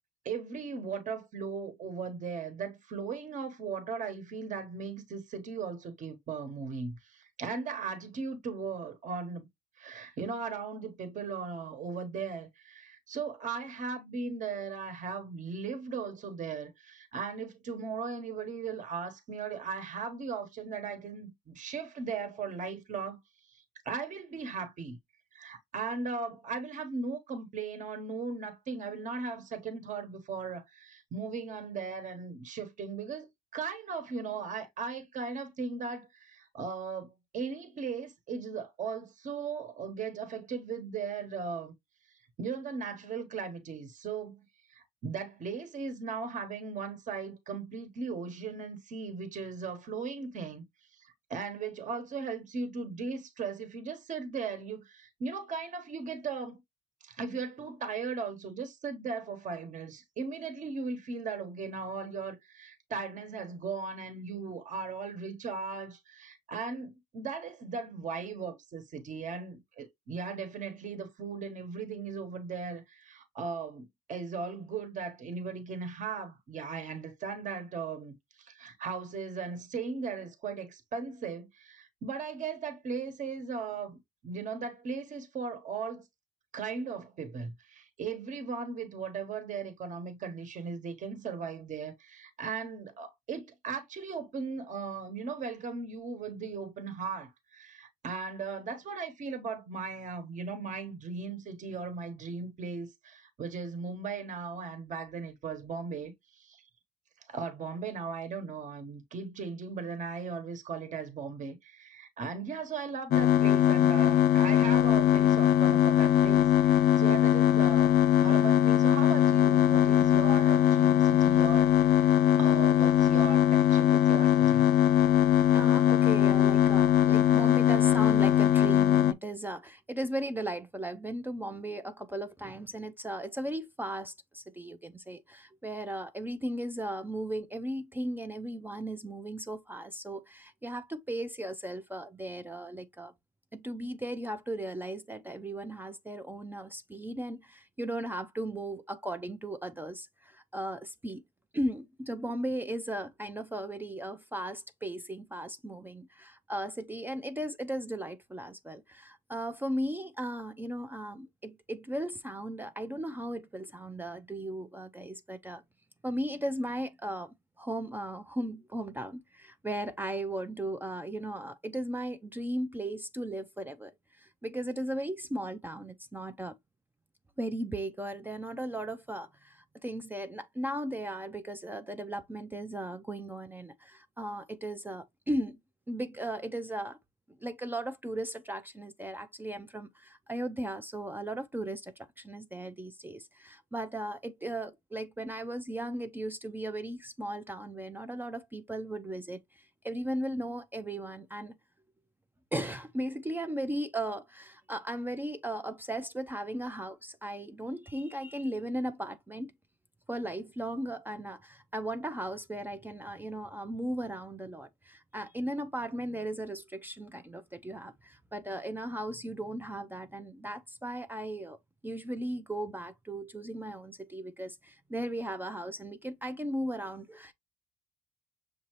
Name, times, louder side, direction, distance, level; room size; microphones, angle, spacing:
voice 1, 0.2-9.5 9.8-23.2 23.5-25.0 25.3-41.7 42.4-50.6 50.9-56.6 57.0-86.0 86.5-106.6 107.3-124.7 127.4-127.5, right 5 dB, 45° right, 1.1 m, -38 dB
sound 1, 113.1-129.1, left 11 dB, 65° left, 0.4 m, -22 dB
voice 2, 125.5-143.1 143.5-151.2 151.5-165.6 166.0-176.5 177.4-185.6 185.9-187.0 187.4-201.5 202.5-209.5 210.1-221.6 221.8-227.3, right 1 dB, 10° right, 0.4 m, -37 dB
6.5 x 2.7 x 3.0 m
cardioid pair, 110°, 17 cm